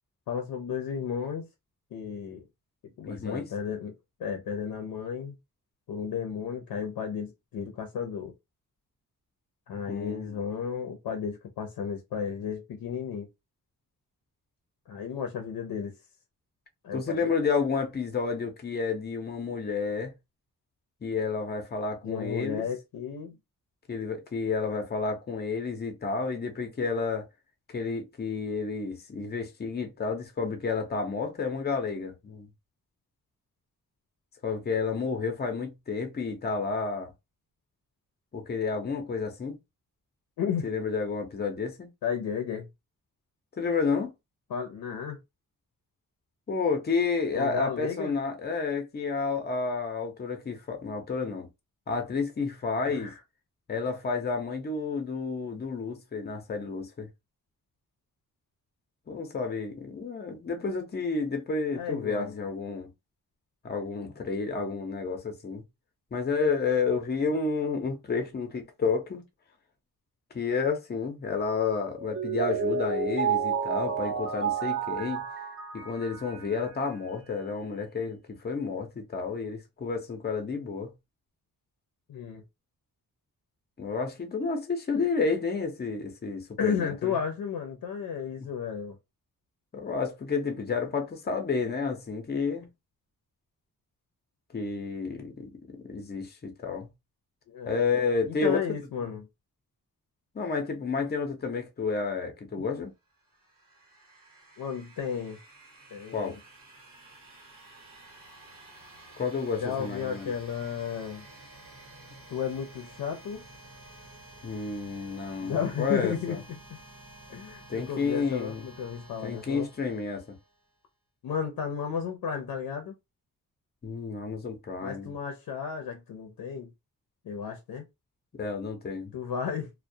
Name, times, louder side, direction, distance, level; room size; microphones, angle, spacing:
voice 1, 0.3-1.5 1.9-2.4 2.8-5.3 5.9-8.3 9.7-13.3 14.9-15.9 16.8-17.3 22.0-23.4 40.4-40.7 42.0-42.7 44.5-45.2 47.3-48.1 52.9-53.2 61.7-62.4 82.1-82.4 86.6-89.0 97.5-97.8 98.3-99.3 104.6-105.4 105.9-106.4 109.6-111.3 112.3-113.4 115.4-116.8 117.3-119.7 121.2-122.9 124.8-126.7 127.3-127.9 129.1-129.7, left 7 dB, 90° left, 0.6 m, -33 dB
voice 2, 3.1-3.5 9.8-10.3 16.9-20.1 21.0-22.7 23.9-27.3 27.7-32.5 34.4-37.1 38.3-39.6 40.6-41.9 43.6-44.1 46.5-51.5 51.9-53.1 53.7-57.1 59.1-62.9 63.6-65.6 66.1-69.2 70.3-75.2 75.7-80.9 83.8-87.2 88.4-88.5 89.7-92.7 94.5-96.9 97.7-98.6 100.3-102.9 106.1-106.4 109.2-110.3 114.4-116.4 117.7-118.7 119.2-120.2 123.8-125.1 128.3-129.1, left 4 dB, 30° left, 0.6 m, -30 dB
Mallet percussion, 71.9-76.9, right 6 dB, 40° right, 0.6 m, -30 dB
sound 1, 103.1-120.8, right 2 dB, 60° right, 1.0 m, -51 dB
2.2 x 2.1 x 2.6 m
wide cardioid pair, 160°, 34 cm